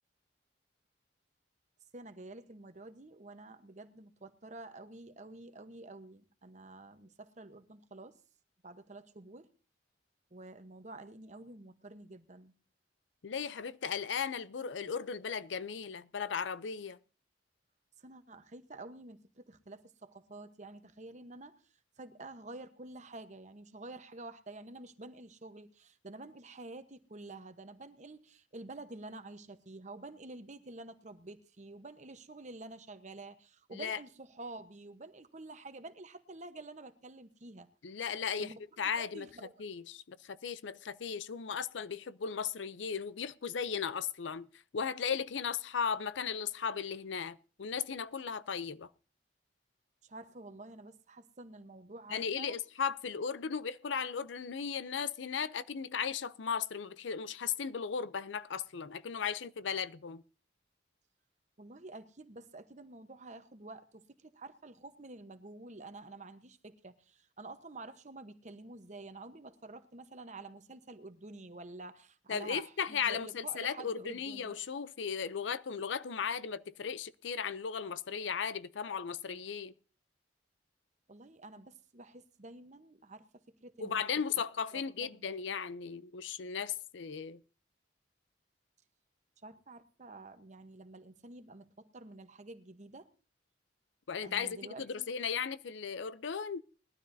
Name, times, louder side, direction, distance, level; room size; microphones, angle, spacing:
voice 1, 1.9-8.1 8.6-9.5 10.3-12.5 18.0-21.5 22.0-37.7 38.4-38.5 38.8-39.6 50.0-52.6 61.6-74.6 81.1-84.0 84.3-84.4 84.7-85.2 89.4-93.1 94.2-95.1, right 2 dB, 40° right, 1.0 m, -49 dB
voice 2, 13.2-17.0 33.7-34.0 37.8-39.3 39.6-44.5 44.7-48.9 52.1-60.2 72.3-79.7 83.8-87.4 94.1-96.6, left 6 dB, 90° left, 0.6 m, -36 dB
20.5 x 12.5 x 2.7 m
head